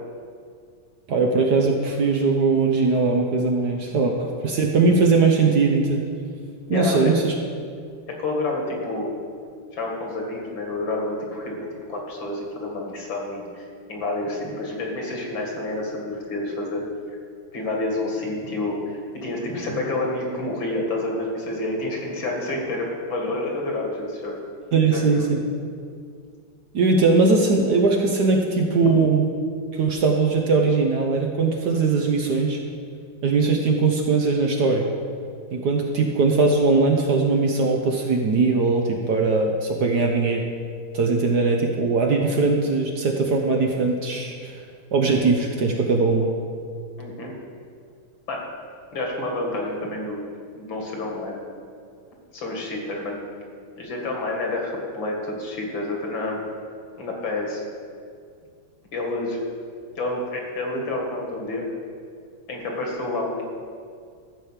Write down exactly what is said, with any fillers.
Pá, eu por acaso eu preferi o jogo original, é uma coisa mais. Sei lá, parecia- para mim fazia mais sentido. e tu- Não Yeah, sei, não sei. é que eu adorava, tipo, já com os amigos, né? Eu adorava, tipo, reunir tipo, quatro pessoas e fazer uma missão e invadir, tipo, as, as missões finais também eram sempre divertidas de fazer. Tipo, invadias um sítio e tinhas, tipo, sempre aquele amigo que morria, estás a ver nas missões e aí tinhas que iniciar a missão inteira. Mano, eu adorava esse jogo. Sim, Isso é sim, muito sim. Eu entendo, mas a cena- eu acho que a cena que tipo que eu gostava do G T A original era quando tu fazes as missões, as missões tinham consequências na história. Enquanto que tipo, quando fazes o online, tu fazes uma missão ou para subir de nível ou tipo para, só para ganhar dinheiro. Estás a entender? É tipo, há di- diferentes, de certa forma, há diferentes objetivos que tens para cada uma. Uhum. Mano, eu acho que uma vantagem também do, de não ser online são os cheaters, mano. O G T A Online era repleto de cheaters, até na, na P S. Eles, ele, é, é literalmente um dia em que apareceu lá um,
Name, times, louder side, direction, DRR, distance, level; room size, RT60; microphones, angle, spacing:
voice 1, 1.1-6.0 6.7-7.3 24.7-25.4 26.7-29.2 29.7-32.6 33.2-34.9 35.5-40.4 40.9-44.6 44.9-46.3, right 4 dB, 60° right, 2 dB, 1.3 m, -20 dB
voice 2, 6.7-7.0 8.2-9.2 9.7-16.8 17.5-24.4 24.9-25.3 28.8-28.9 47.0-47.3 48.3-48.4 48.9-50.3 50.5-51.4 52.3-53.2 53.7-56.4 57.0-57.6 58.9-59.4 60.0-61.7 62.5-63.5, left 2 dB, 65° left, -1 dB, 2.6 m, -29 dB
14.0 x 5.2 x 7.3 m, 2.2 s
omnidirectional pair, 2.4 m